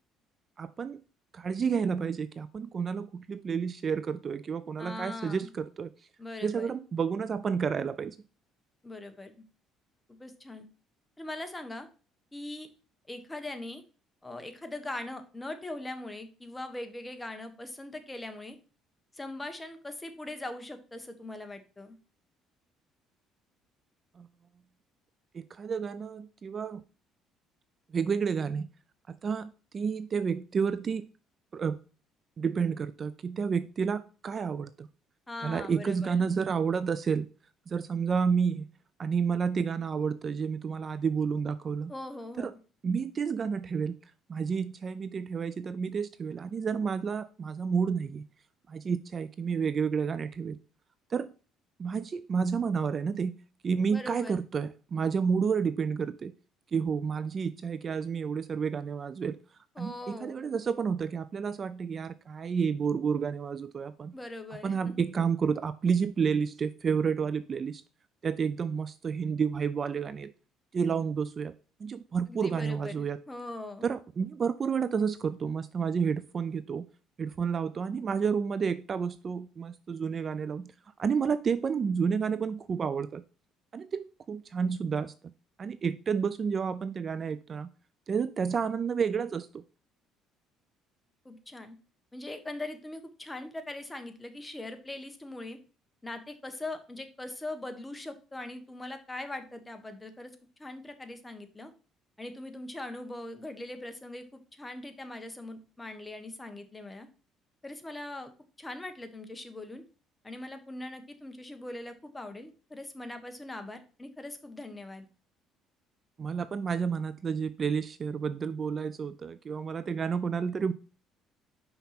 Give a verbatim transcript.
आपण काळजी घ्यायला पाहिजे, की आपण कोणाला कुठली प्लेलिस्ट शेअर करतोय किंवा कोणाला काय हां. सजेस्ट करतोय, हे बरोबर. सगळं बघूनच आपण करायला पाहिजे. बरोबर. खूपच छान. तर मला सांगा, की एखाद्याने अ, एखादं गाणं न ठेवल्यामुळे किंवा वेगवेगळे गाणं पसंत केल्यामुळे संभाषण कसे पुढे जाऊ शकतं असं तुम्हाला वाटतं? अ, एखादं गाणं किंवा वेगवेगळे गाणे. आता ती त्या व्यक्तीवरती अ, डिपेंड करतं, की त्या व्यक्तीला काय आवडतं. त्याला हां, एकच बरोबर. गाणं जर आवडत असेल, जर समजा मी आहे आणि मला ते गाणं आवडतं, जे मी तुम्हाला आधी बोलून दाखवलं, हो, हो, तर हो. मी तेच गाणं ठेवेल. माझी इच्छा आहे मी ते ठेवायची, तर मी तेच ठेवेल आणि जर मला माझा मूड नाहीये, माझी इच्छा आहे, की मी वेगवेगळे गाणे ठेवेल, तर माझी माझ्या मनावर आहे ना ते, की मी काय बरोबर. करतोय? माझ्या मूडवर डिपेंड करते. की हो, माझी इच्छा आहे की आज मी एवढे सर्व गाणे वाजवेल आणि एखाद्या हो. वेळेस असं पण होतं की आपल्याला असं वाटतं की यार काय हे बोर-बोर गाणे वाजवतोय आपण. बरोबर. आपण हा एक काम करूत, आपली जी प्लेलिस्ट आहे फेव्हरेटवाली प्लेलिस्ट, त्यात एकदम मस्त हिंदी व्हाईबवाले गाणे आहेत, ते लावून बसूयात. म्हणजे भरपूर अगदी गाणे बरोबर. वाजवूयात. हो. तर मी भरपूर वेळा तसंच करतो. मस्त माझे हेडफोन घेतो, हेडफोन लावतो आणि माझ्या रूममध्ये एकटा बसतो, मस्त जुने गाणे लावून आणि मला ते पण जुने गाणे पण खूप आवडतात आणि ते खूप छान सुद्धा असतात. आणि एकट्यात बसून जेव्हा आपण ते गाणं ऐकतो ना, त्या त्याचा आनंद वेगळाच असतो. खूप छान. म्हणजे एकंदरीत तुम्ही खूप छान प्रकारे सांगितलं, की शेअर प्लेलिस्टमुळे नाते कसं म्हणजे कसं बदलू शकतं आणि तुम्हाला काय वाटतं त्याबद्दल. खरंच खूप छान प्रकारे सांगितलं आणि तुम्ही तुमचे अनुभव, घडलेले प्रसंगही खूप छानरित्या माझ्यासमोर मांडले आणि सांगितले मला. खरंच मला खूप छान वाटलं तुमच्याशी बोलून आणि मला पुन्हा नक्की तुमच्याशी बोलायला खूप आवडेल. खरंच मनापासून आभार आणि खरंच खूप धन्यवाद. मला पण माझ्या मनातलं जे प्लेलिस्ट शेअरबद्दल बोलायचं होतं किंवा मला ते गाणं कोणाला तरी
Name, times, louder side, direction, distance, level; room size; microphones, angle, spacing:
voice 1, 0.6-1.0 1.3-5.9 6.4-8.2 24.2-24.3 25.3-26.8 27.9-28.7 29.1-31.0 31.5-31.8 32.4-34.9 35.4-37.3 37.7-38.7 39.0-41.9 42.4-42.5 42.8-44.0 44.3-48.2 48.7-50.6 51.1-51.3 51.8-53.4 53.6-56.3 56.7-59.4 59.8-64.2 64.6-67.8 68.2-70.3 70.7-71.5 71.8-73.2 73.8-76.9 77.2-80.7 81.0-83.2 83.7-85.1 85.6-87.7 88.1-89.6 116.2-120.7, right 6 dB, 35° right, 0.4 m, -30 dB
voice 2, 4.8-5.5 6.2-6.7 8.8-9.4 10.1-10.6 11.2-11.9 12.3-12.7 13.1-13.8 14.2-18.6 19.1-22.0 35.3-36.3 41.9-42.6 53.9-54.4 59.7-60.4 64.1-64.9 72.3-73.9 91.2-91.8 92.1-95.6 96.0-101.7 102.2-107.1 107.6-108.3 108.6-109.8 110.2-115.1, left 2 dB, 10° left, 1.3 m, -41 dB
5.8 x 5.4 x 5.8 m
cardioid pair, 110°, 0 cm